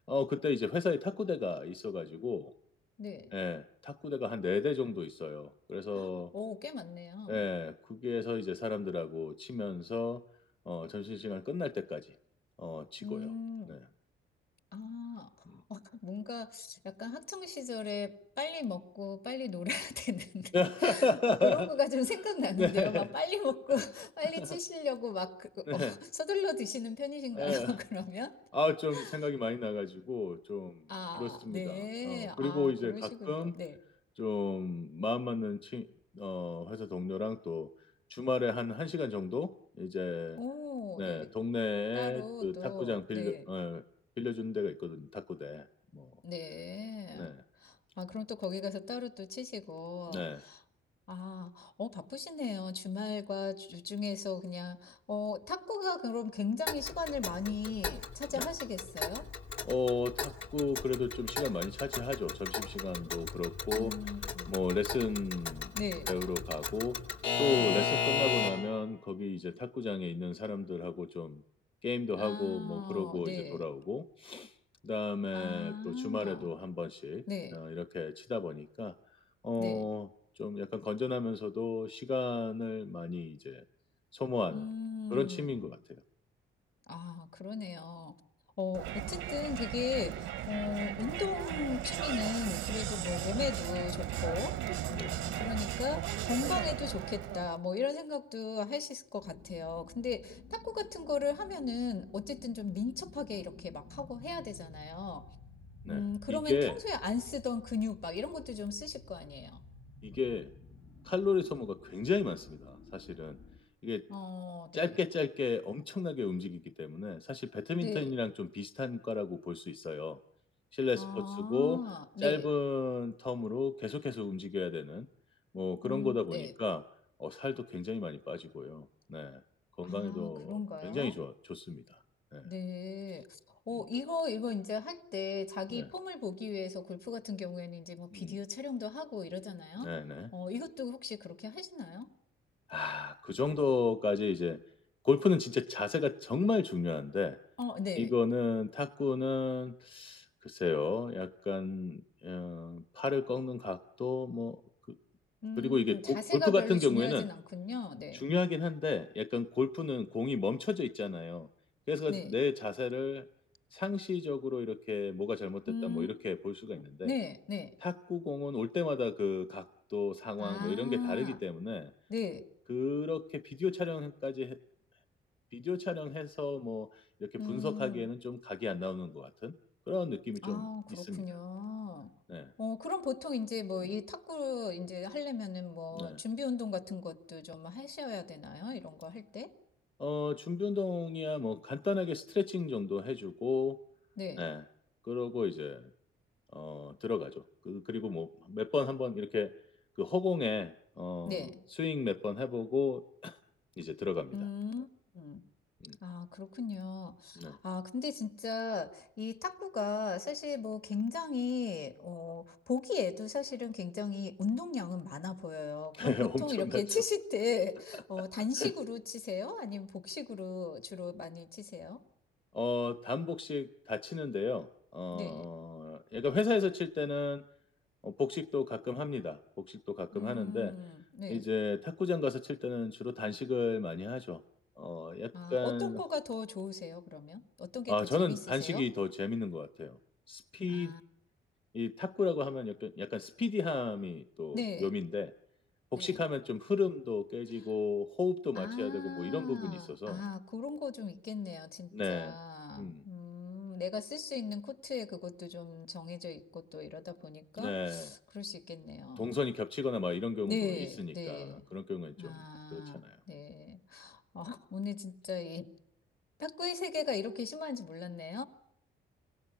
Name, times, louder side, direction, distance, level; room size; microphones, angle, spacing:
voice 1, 0.1-2.5 3.3-6.3 7.3-10.2 10.7-12.2 12.6-13.3 13.7-13.9 20.5-21.7 22.6-23.1 24.4-24.6 25.7-26.0 27.3-27.8 28.5-33.5 34.2-35.9 36.1-40.4 41.0-43.8 44.2-45.7 45.9-46.1 47.1-47.4 50.1-50.4 58.3-58.5 59.6-63.9 64.5-65.7 66.1-67.0 67.4-71.4 71.8-74.6 74.8-77.2 77.5-78.9 79.4-80.1 80.4-83.6 84.1-84.6 85.1-86.0 95.0-95.1 105.8-106.0 106.3-106.8 110.0-110.5 111.0-113.4 113.8-114.0 114.7-120.2 120.7-121.8 122.2-125.1 125.5-126.8 127.2-129.4 129.8-130.5 130.8-132.0 132.3-132.5 133.8-133.9 135.7-135.9 138.1-138.4 139.8-140.3 142.7-144.6 145.0-147.4 148.0-154.6 154.9-155.0 155.6-157.3 158.1-161.5 161.9-163.3 163.7-167.1 167.8-171.9 172.7-174.6 175.5-179.5 179.9-181.2 182.3-182.5 185.9-186.2 190.0-193.8 194.4-194.6 195.0-195.9 196.5-199.5 200.0-203.4 203.8-204.4 205.8-206.0 207.4-207.6 215.9-216.8 218.6-218.7 222.5-227.4 228.0-230.7 231.3-234.4 234.8-236.0 237.9-240.0 240.3-240.9 241.7-245.3 245.9-250.2 251.9-252.4 252.8-253.0 257.6-258.1 259.2-262.4 262.7-263.2, left 4 dB, 25° left, 0.9 m, -34 dB
voice 2, 3.0-3.3 5.9-7.5 13.0-13.8 14.7-15.3 15.7-20.5 20.8-28.3 28.9-29.1 30.9-33.8 40.4-41.3 41.9-43.4 46.2-47.3 47.6-50.6 51.1-59.3 63.7-64.5 65.7-66.2 67.6-67.9 72.1-73.6 75.3-76.5 77.3-77.6 79.6-79.9 84.5-85.8 86.9-88.1 88.6-105.2 105.9-109.6 114.1-114.9 117.8-118.1 120.9-122.5 125.8-126.5 129.8-131.1 132.4-133.4 133.7-139.9 140.3-142.1 147.6-148.1 155.4-158.3 162.1-162.4 165.7-166.1 166.7-167.7 170.4-171.4 172.1-172.5 177.4-178.1 180.4-182.1 182.6-189.5 194.2-194.4 201.3-201.6 204.3-204.9 205.1-205.4 206.0-222.0 225.1-225.5 230.1-231.4 235.3-238.8 240.7-241.0 244.5-244.9 245.9-246.2 248.6-259.4 260.5-261.7 262.2-265.7 266.4-268.4, left 6 dB, 50° left, 2.0 m, -38 dB
Alarm / Clock, 56.7-68.8, left 6 dB, 70° left, 2.7 m, -36 dB
Crowd, 88.7-97.6, right 13 dB, 90° right, 0.8 m, -36 dB
sound 1, 99.2-113.6, left 4 dB, 85° left, 4.7 m, -53 dB
26.0 x 17.5 x 8.5 m
cardioid pair, 90°, 20 cm